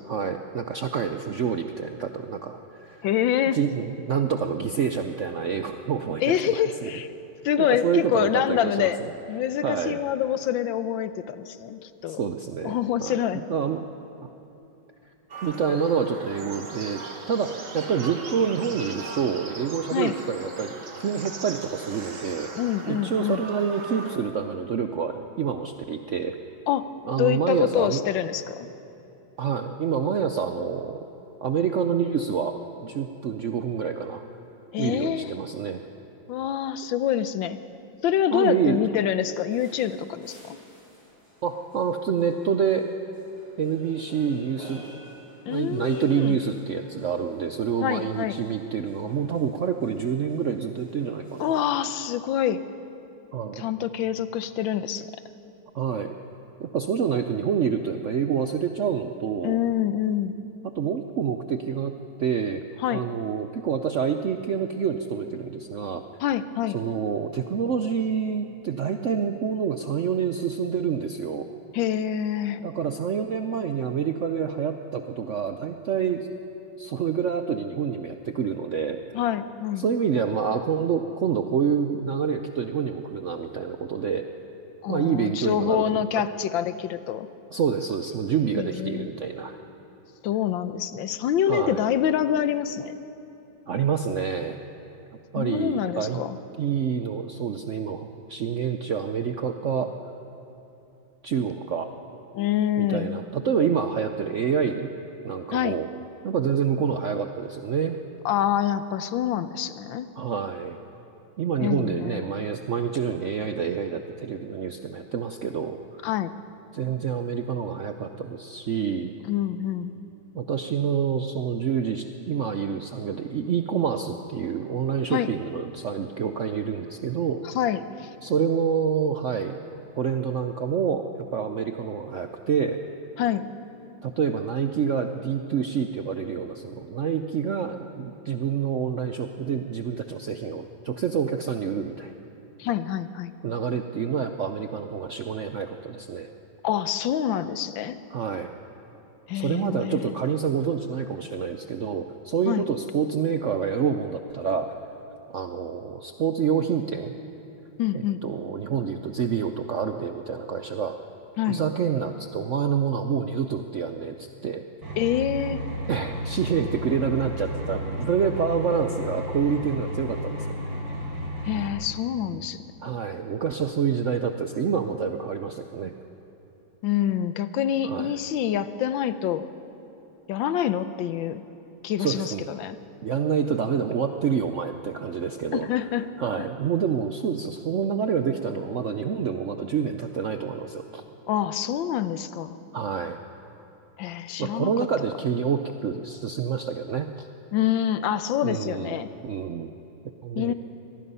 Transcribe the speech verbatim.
はい、なんか社会の不条理みたいな、多分なんか、へえ。ぎなんとかの犠牲者みたいな英語を覚えたえりとかですね。ー、すごい、なんかそういう結構ランことなかったダムで、気がします。難しいワードもそれで覚えてたんですね、きっと。そうですね。面白い。はい。あみたいなのはちょっと英語で、ただ、やっぱりずっと日本にいると、英語を喋る機はい。会がやっぱり急に減ったりとかするうんので、うんう一応それん。なりにキープするための努力は今もしていて、あ、あの、どういった毎朝、ことをしてるんですか？はい、今毎朝、あの、アメリカのニュースはじゅっぷん、じゅうごふんぐらいかな、見るようにしてえますね。ー、わあ、すごいですね。それはどうあ、やって見ていえいえ。るんですか？ YouTube とかですか？あ、あの、普通にネットで エヌビーシー ニュース、うナイ、ナイトリーニューーん。スってやつがあるんで、それをはい毎日はい。見てるのが、もう多分かれこれじゅうねんぐらいずっとやってるんじゃないかな。うわあ、すごい。ちゃんはと継続してるんですね。い。はい。やっぱそうじゃないと日本にいるとやっぱ英語忘れちゃうのうと、んうん。あともう一個目的があって、あはい。の、結構私 アイティー 系の企業に勤めてるんですが、はいはそい。のテクノロジーって大体向こうの方がさん、よねん進んでるんですよ。へだからえ。さん、よねんまえにアメリカで流行ったことが大体それぐらい後に日本にもやってくるので、はいはそういう意味ではまあ今度、今度こういう流れがきっと日本にも来るなみたいなことで、い。まあいいああ、勉強に情もなる報のキャというか、ッチができると。そうです、そうです。もう準備ができているみたいな。そうなんですね。さん、よねんってだいぶラはグありますね。い。ありますね。やっぱそんなもんなんり ですか？ アイティー の、そうですね、今、震源地はアメリカか中国かうみたいな。ーん。例えば今流行ってる エーアイ なんかはい。も、やっぱ全然向こうの方が早かったですよね。ああ、やっぱそうなんですね。はい。今日本でね、ええ毎朝、毎日のように エーアイ だ、エーアイ だってテレビのニュースでもやってますけど、はい。全然アメリカの方が早かったですし、うんうん。私のその従事し、今いる産業で e e コマースっていうオンラインショッピはい。ングの産業界にいるんですけど、はい。それも、はい、トレンドなんかもやっぱりアメリカの方が早くて、はい。例えばナイキが ディーツーシー と呼ばれるような、そのナイキが自分のオンラインショップで自分たちの製品を直接お客さんに売るみたいはいはいはい。な流れっていうのはやっぱアメリカの方がよん、ごねん早かったですね。あ、そうなんですね。はい。へそれまではちょっとかりんさんご存知ないかもしれないですけど、そういうはい。ことをスポーツメーカーがやろうもんだったら、あの、スポーツ用品店、うんうえっん。と、日本でいうとゼビオとかアルペンみたいな会社が、はふざい。けんなっつって、お前のものはもう二度と売ってやんねえっつって、ええ仕入れてくれなくなっちゃってた。それでパワーバランスが小売店が強かったんですよ。へえ、そうなんですね。はい。昔はそういう時代だったんですけど、今はもうだいぶ変わりましたけどね。うん、逆に は イーシー やってないとやらないのっていう気い。がしまそうですね。すけどね。やんないとダメだ、終わってるよ、お前って感じですけど。はい。もうでも、そうですよ。その流れができたのは、まだ日本でもまだじゅうねん経ってないと思いますよ。ああ、そうなんですか。はい。へえ、知まあ、コロナ禍らなかった。で急に大きく進みましたけどね。うーん、あ、そううですよね。ん、うん。って感みんじ。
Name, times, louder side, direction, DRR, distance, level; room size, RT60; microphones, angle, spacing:
voice 1, 0.1-3.1 3.5-6.9 7.6-8.9 9.6-10.0 12.1-13.2 13.5-13.9 15.4-17.0 17.3-22.5 22.9-26.4 27.0-28.0 29.4-31.0 31.4-34.2 34.8-35.8 38.3-38.8 41.4-42.9 43.6-44.8 45.5-51.6 53.3-53.7 55.7-56.2 56.6-59.6 60.7-62.6 62.9-66.0 66.7-71.5 72.6-76.3 76.8-79.0 79.8-84.3 84.9-86.3 87.5-89.6 91.5-91.8 93.7-94.6 95.3-96.2 96.6-99.9 101.2-101.9 102.8-104.9 105.2-105.9 106.2-108.0 110.2-110.8 111.4-116.1 116.7-119.1 120.3-127.4 128.2-129.6 130.0-131.0 131.3-132.8 134.0-142.1 143.4-146.3 148.1-148.5 149.3-154.7 155.3-157.1 157.9-161.0 161.4-164.6 165.9-170.5 172.8-175.9 177.8-178.2 182.0-182.5 183.0-185.7 186.2-191.0 192.7-193.2 194.4-197.3 198.4-199.0 199.2-199.7 200.2-200.5, right 7 dB, 70° right, 7 dB, 0.7 m, -27 dB
voice 2, 3.0-3.6 6.2-7.1 7.4-9.0 9.3-12.2 12.6-13.4 19.9-20.1 22.6-23.4 26.7-26.9 27.2-28.7 34.7-35.3 36.3-37.6 38.0-40.6 45.5-46.4 47.8-48.4 51.4-52.6 53.6-55.1 59.4-60.3 62.8-63.0 66.2-66.8 71.7-72.6 79.1-79.9 84.8-87.3 88.5-89.1 90.2-92.9 95.3-96.4 102.3-103.2 105.5-105.7 108.2-110.1 111.6-112.2 116.0-116.3 119.3-119.9 125.1-125.3 127.4-128.1 133.2-133.5 142.6-143.3 146.6-148.0 149.3-150.1 152.5-152.6 157.8-158.2 161.4-161.6 165.0-165.6 171.4-172.6 176.8-179.4 180.3-181.4 181.8-182.8 185.5-186.1 186.4-186.5 191.3-192.6 194.0-194.7 197.5-199.1 200.4-200.5, left 10 dB, 80° left, 13 dB, 1.4 m, -26 dB
sound 1, 15.3-24.2, right 3 dB, 45° right, 1.7 m, -39 dB
Ale hop shop, 39.5-51.6, equal, 30° right, 7.3 m, -50 dB
sound 2, 164.8-171.7, equal, 85° right, 4.0 m, -32 dB
24.5 x 19.0 x 5.6 m, 2.8 s
omnidirectional pair, 2.1 m